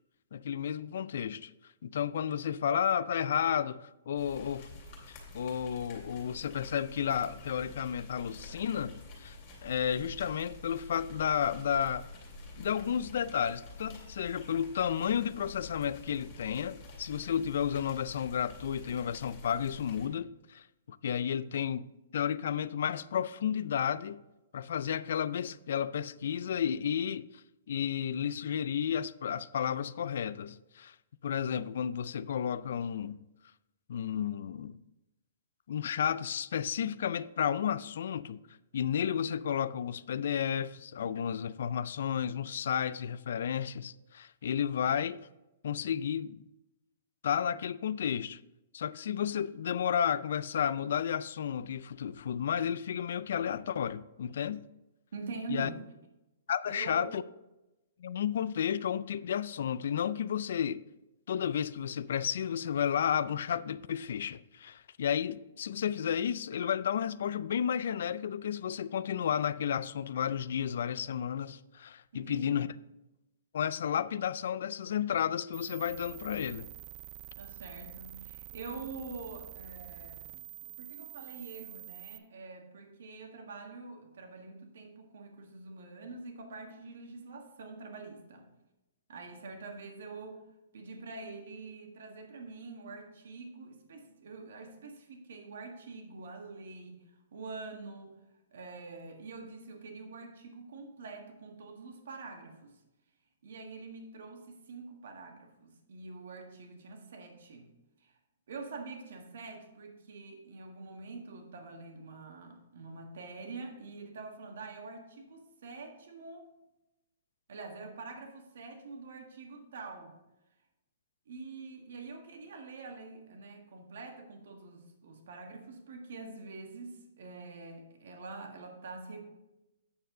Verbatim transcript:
naquele mesmo contexto. Então, quando você fala, ah, tá errado, ou, ou, ou, ou você percebe que lá, teoricamente, alucina, é justamente pelo fato da, da, de alguns detalhes, tanto seja pelo tamanho de processamento que ele tenha. Se você estiver usando uma versão gratuita e uma versão paga, isso muda, porque aí ele tem, teoricamente, mais profundidade para fazer aquela, aquela pesquisa e, e, e lhe sugerir as, as palavras corretas. Por exemplo, quando você coloca um, um, um chat especificamente para um assunto, e nele você coloca alguns P D Fs, algumas informações, uns sites e referências, ele vai conseguir estar naquele contexto. Só que se você demorar a conversar, mudar de assunto e tudo mais, ele fica meio que aleatório, entende? Entendo. E aí, cada chat tem um contexto ou um tipo de assunto, e não que você, toda vez que você precisa, você vai lá, abre um chat e depois fecha. E aí, se você fizer isso, ele vai lhe dar uma resposta bem mais genérica do que se você continuar naquele assunto vários dias, várias semanas, e pedindo com essa lapidação dessas entradas que você vai dando para ele. Tá certo. Eu... É... Por que eu falei erro, né? É porque eu trabalho, trabalhei muito tempo com recursos humanos e com a parte de legislação trabalhista. Aí, certa vez, eu pedi para ele trazer para mim o artigo, eu especifiquei o artigo, a lei, o ano, é, e eu disse que eu queria o artigo completo com todos os parágrafos. E aí ele me trouxe cinco parágrafos e o artigo tinha sete. Eu sabia que tinha sete porque em algum momento eu estava lendo uma, uma matéria e ele estava falando, ah, é o artigo sétimo... Aliás, era o parágrafo sétimo do artigo tal. E, e aí eu queria ler a lei, né, completa com todos os, os parágrafos, porque às vezes é, ela ela está se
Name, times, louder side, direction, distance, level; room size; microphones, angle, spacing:
voice 1, 0.3-1.5 1.8-4.7 5.1-9.4 9.6-12.1 12.6-24.2 24.5-27.3 27.7-30.9 31.2-33.2 33.9-34.8 35.7-38.4 38.7-45.2 45.6-46.5 47.2-48.4 48.7-54.6 55.5-55.7 56.5-57.2 58.0-60.8 61.3-72.7 73.5-76.7, left 8 dB, 60° left, 0.3 m, -32 dB
sound 1, 4.2-20.1, left 2 dB, 30° left, 2.3 m, -48 dB
voice 2, 55.1-55.8 56.7-57.2 72.1-72.7 77.4-88.5 89.1-90.4 90.7-97.0 97.3-98.1 98.5-102.7 103.4-107.7 108.0-108.2 108.5-116.5 117.5-120.1 121.3-129.2, right 3 dB, 65° right, 1.6 m, -45 dB
sound 2, 75.5-82.2, right 16 dB, 25° right, 0.4 m, -47 dB
8.7 x 6.7 x 3.8 m
hypercardioid pair, 175°, 0 cm